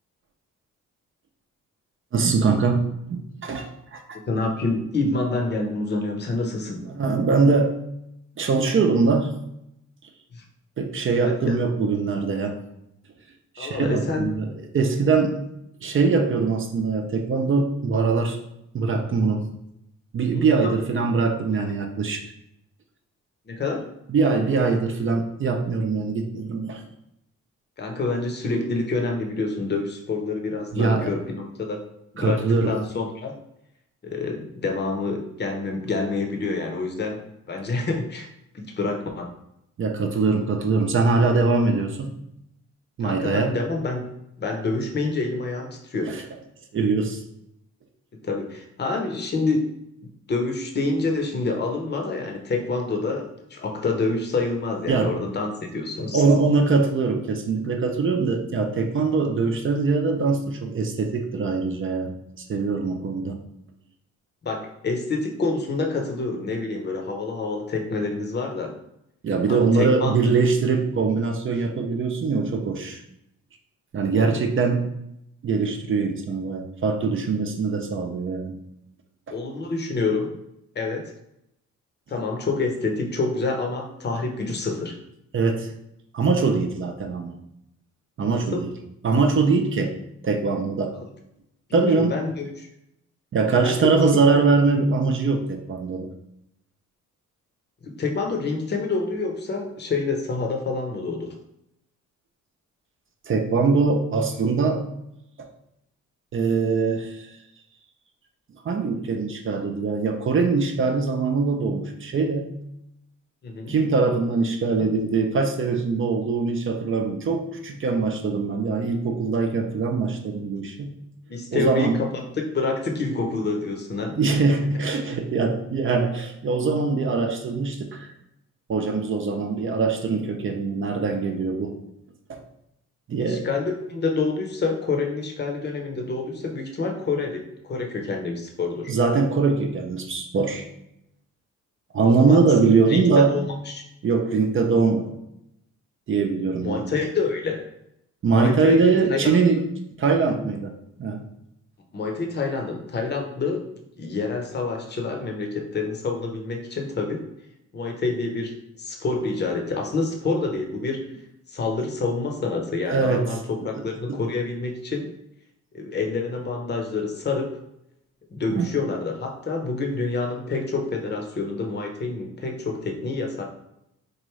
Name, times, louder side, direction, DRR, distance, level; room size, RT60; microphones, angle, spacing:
voice 1, 2.1-4.2 6.9-7.7 8.4-9.3 10.8-12.6 13.6-15.4 15.8-18.4 18.7-19.4 20.1-22.2 24.1-26.8 30.7-31.1 32.2-32.7 39.8-42.1 43.0-43.5 46.1-46.2 46.7-47.2 54.9-55.1 56.1-63.4 69.2-73.0 73.9-74.8 75.4-78.6 85.3-85.7 86.1-87.4 88.2-88.7 89.0-89.9 90.2-90.9 91.7-92.2 93.3-96.1 103.3-104.8 106.3-107.3 108.6-112.5 113.7-121.0 121.5-122.0 124.2-128.1 128.7-131.8 132.3-132.4 133.1-133.5 138.9-140.7 141.9-143.3 144.0-145.2 146.1-146.9 148.2-149.6 150.0-151.2 162.9-163.2 164.1-164.2 168.5-168.6, right 4 dB, 40° right, 4 dB, 0.6 m, -22 dB
voice 2, 4.3-6.8 10.3-10.4 11.2-11.6 13.6-14.3 20.3-20.7 23.5-23.8 27.8-31.8 32.1-32.4 32.7-33.3 34.0-37.2 37.5-38.3 38.5-39.3 43.0-44.0 44.4-46.1 48.2-49.7 50.3-56.2 64.4-68.7 69.5-70.1 74.1-74.3 79.3-80.3 80.7-81.1 82.1-85.0 88.3-88.6 91.7-92.7 93.6-94.0 97.8-101.3 113.4-113.7 121.3-122.1 122.5-124.2 133.2-138.9 142.0-142.4 142.9-143.0 143.3-143.8 146.6-147.7 148.3-149.3 151.9-153.6 154.0-157.2 157.7-161.0 161.5-165.1 165.7-167.6 168.3-173.4, left 3 dB, 35° left, 2 dB, 0.8 m, -27 dB
4.6 x 2.6 x 3.1 m, 0.80 s
cardioid pair, 90°, 30 cm